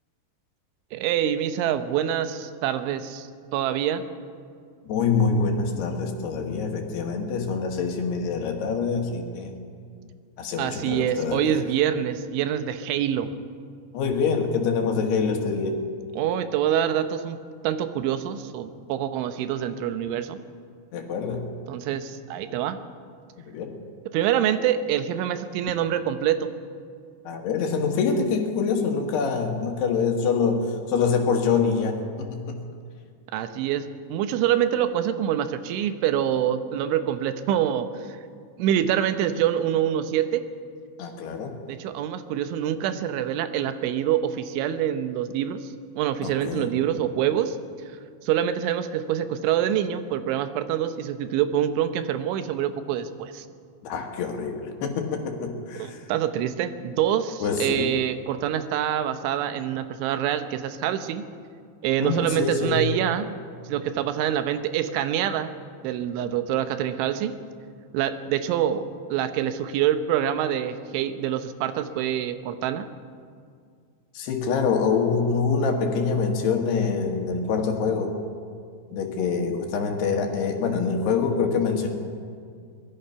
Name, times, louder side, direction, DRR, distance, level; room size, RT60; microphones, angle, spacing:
voice 1, 0.9-3.3 3.5-4.1 10.6-13.3 16.2-20.4 21.7-22.8 24.1-26.5 33.3-37.9 38.6-40.4 41.7-47.6 48.2-53.5 55.8-61.2 61.8-63.4 63.7-65.5 65.8-67.3 67.9-72.9, right 10 dB, 85° right, 10 dB, 3.4 m, -26 dB
voice 2, 4.9-9.5 10.4-11.6 13.9-15.9 20.9-21.5 23.5-23.8 27.3-32.7 41.0-41.5 46.2-46.7 53.8-56.1 57.4-57.9 62.0-62.9 74.2-78.2 78.9-81.9, left 5 dB, 65° left, 3 dB, 3.6 m, -25 dB
23.5 x 20.5 x 5.7 m, 2.2 s
omnidirectional pair, 5.3 m